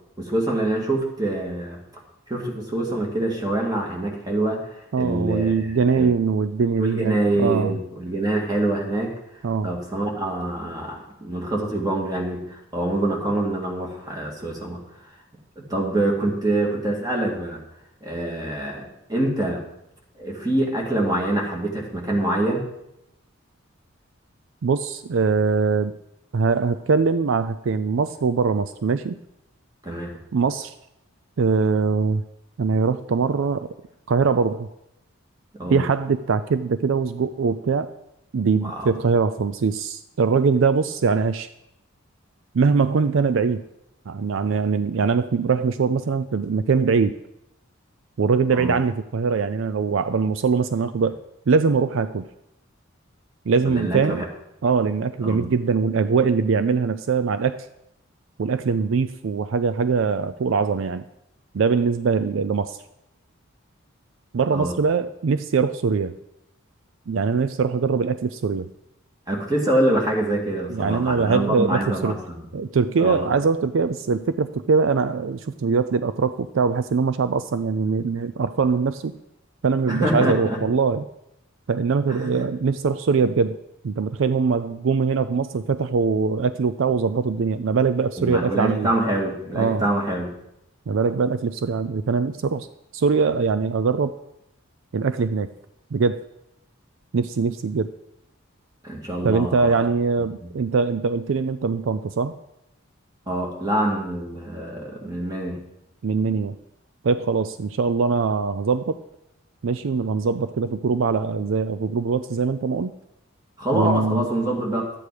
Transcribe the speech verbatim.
وسويسرا انا شفت شفت في سويسرا كده الشوارع هناك حلوه. اه، ال- والجناين والدنيا دي هناك. اه. والجناين والجناين حلوه هناك. اه. فبصراحه من خططي برضه يعني، او عمري قرر ان انا اروح آه، سويسرا. طب كنت كنت اسالك بقى، آه، انت في اكله معينه حبيتها في مكان معين؟ بص، آه ه- هتكلم على حاجتين، مصر وبره مصر، ماشي. تمام. مصر، آه انا رحت مره القاهره برضه. في اه. حد بتاع كبده كده وسجق وبتاع، دي في واو. القاهره في رمسيس. الراجل ده بص يعني عاش، مهما كنت انا بعيد عن يعني يعني يعني انا في- رايح مشوار مثلا في مكان بعيد، والراجل ده بعيد اه. عني في القاهره، يعني انا لو قبل ما اوصل له مثلا اخد وقت، لازم اروح اكل، لازم، لان الاكل فاهم. حلو. اه، لان الاكل جميل اه. جدا، والاجواء اللي بيعملها نفسها مع الاكل، والاكل نظيف وحاجه حاجه فوق العظمه يعني. ده بالنسبه ل- لمصر. بره مصر اه. بقى نفسي اروح سوريا، يعني انا نفسي اروح اجرب الاكل في سوريا. انا كنت لسه اقول لك حاجه زي كده يعني انا بصراحه، ان انا بحب برضه الاكل عايز في اروح سوريا. سوريا. تركيا عايز اه. اروح تركيا، بس الفكره في تركيا بقى، انا شفت فيديوهات للاتراك وبتاع، وبحس ان هم شعب اصلا يعني م- م- قرفان من نفسه، فانا مش عايز اروح والله. فانما تر- نفسي اروح سوريا بجد. انت متخيل هم جم هنا في مصر فتحوا اكل وبتاع وظبطوا الدنيا، ما بالك بقى في سوريا وما- الاكل عامل والاكل ايه؟ بتاعهم حلو، الاكل اه، بتاعهم حلو. ما بالك بقى الاكل في سوريا عامل ايه؟ فانا نفسي اروح سوريا يعني اجرب الاكل هناك بجد، نفسي نفسي بجد. ان شاء طب انت الله. يعني، انت انت قلت لي ان انت من طنطا صح؟ اه لا، من من المانيا. من منيا. طيب خلاص ان شاء الله انا هظبط، ماشي، ونبقى نظبط كده في الجروب، على زي في جروب الواتس زي ما انت ما قلت. خلاص خلاص ون... ونظبط بقى.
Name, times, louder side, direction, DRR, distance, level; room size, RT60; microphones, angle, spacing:
voice 1, 0.2-2.0 2.3-6.1 6.8-15.1 15.6-17.6 18.0-19.6 20.2-22.7 29.8-30.2 35.5-35.8 38.6-38.9 48.5-48.8 53.6-54.2 55.2-55.5 64.5-64.7 69.3-72.4 73.0-73.3 79.9-80.6 82.1-82.4 88.2-90.3 98.8-99.7 100.4-100.5 103.3-105.6 113.6-114.8, right 1 dB, 20° right, -1 dB, 2.0 m, -25 dB
voice 2, 4.9-7.7 9.4-9.7 24.6-25.9 26.3-29.2 30.3-30.7 31.4-32.2 32.6-33.7 34.1-34.7 35.7-37.9 38.3-41.5 42.5-43.6 44.1-47.1 48.2-51.2 51.5-52.3 53.5-54.2 54.6-57.7 58.4-61.0 61.5-62.8 64.3-66.2 67.1-68.7 70.7-72.1 72.5-79.1 79.6-81.0 81.7-83.6 83.8-88.9 89.5-89.9 90.9-92.7 92.9-94.2 94.9-95.5 95.9-96.2 97.1-97.9 99.2-102.4 106.0-106.6 107.0-109.0 109.6-112.9 113.7-114.2, right 5 dB, 70° right, 12 dB, 0.4 m, -22 dB
12.0 x 8.5 x 4.8 m, 0.83 s
head